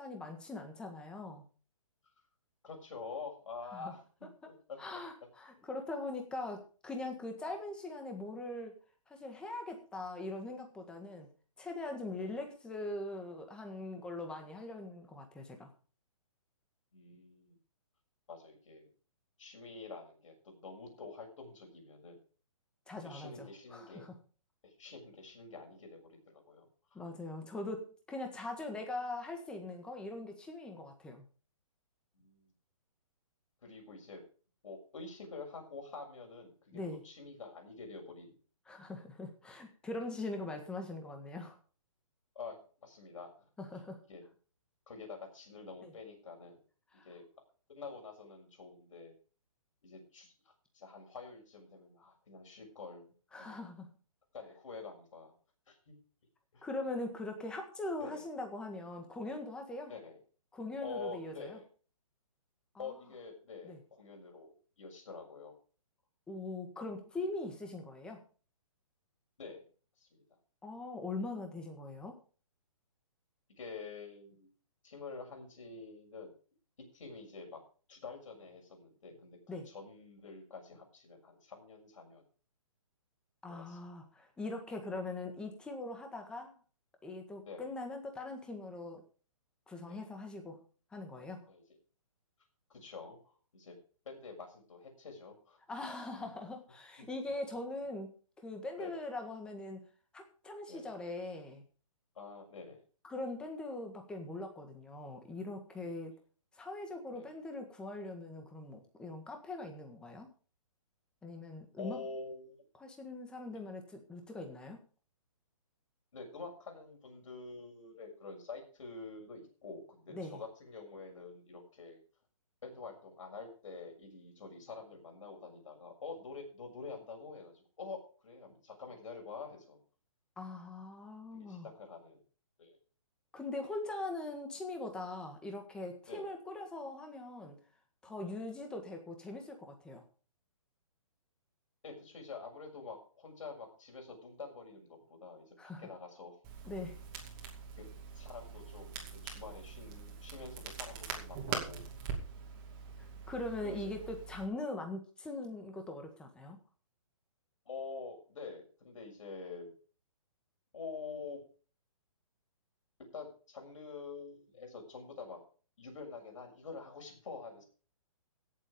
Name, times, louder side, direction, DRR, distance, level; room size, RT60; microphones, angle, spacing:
voice 1, 0.0-1.5 3.7-3.9 4.8-8.7 9.1-11.3 11.6-15.7 22.9-23.5 23.7-24.1 26.9-31.2 36.7-37.0 38.7-41.6 43.6-44.0 45.8-45.9 46.9-47.1 53.3-53.9 56.6-59.9 60.5-61.6 62.7-62.9 63.6-63.8 66.3-68.2 70.6-72.2 79.5-79.7 83.4-86.6 87.0-89.0 89.7-90.6 90.9-91.5 95.7-98.1 98.4-99.8 100.1-101.6 103.0-106.1 106.6-110.3 111.2-112.0 112.8-114.8 120.1-120.4 130.4-131.7 133.3-137.6 138.0-140.0 145.6-145.9 146.7-147.0 153.3-156.6, left 2 dB, 5° left, 4 dB, 1.7 m, -42 dB
voice 2, 2.6-4.0 4.4-4.8 12.2-12.4 16.9-17.6 18.3-18.9 19.4-22.2 23.0-24.1 24.6-27.0 32.2-32.5 33.6-34.2 34.6-38.4 42.4-43.5 44.1-44.2 44.9-46.6 47.0-47.3 47.7-49.1 49.8-53.6 54.3-55.3 55.7-55.9 56.5-56.6 58.0-58.2 59.9-60.2 60.8-61.7 62.8-65.5 69.4-69.6 70.0-70.2 73.6-74.5 74.8-76.3 76.9-77.6 77.9-82.2 83.5-83.9 87.4-87.7 89.9-90.1 91.5-91.6 92.7-93.7 94.1-95.6 98.8-99.1 100.7-100.9 102.2-102.8 107.1-107.3 111.8-112.6 114.4-114.5 116.1-122.0 122.6-129.8 131.3-132.2 132.6-132.8 136.1-136.4 138.1-138.2 141.8-146.4 146.6-146.7 147.8-147.9 148.1-152.1 153.6-153.9 157.7-159.7 160.7-161.4 163.1-165.4 165.8-167.7, left 4 dB, 60° left, 3 dB, 6.8 m, -47 dB
Crackle, 146.4-154.4, right 6 dB, 20° right, 2.5 m, -43 dB
17.0 x 7.6 x 5.3 m, 0.40 s
hypercardioid pair, 165°, 18 cm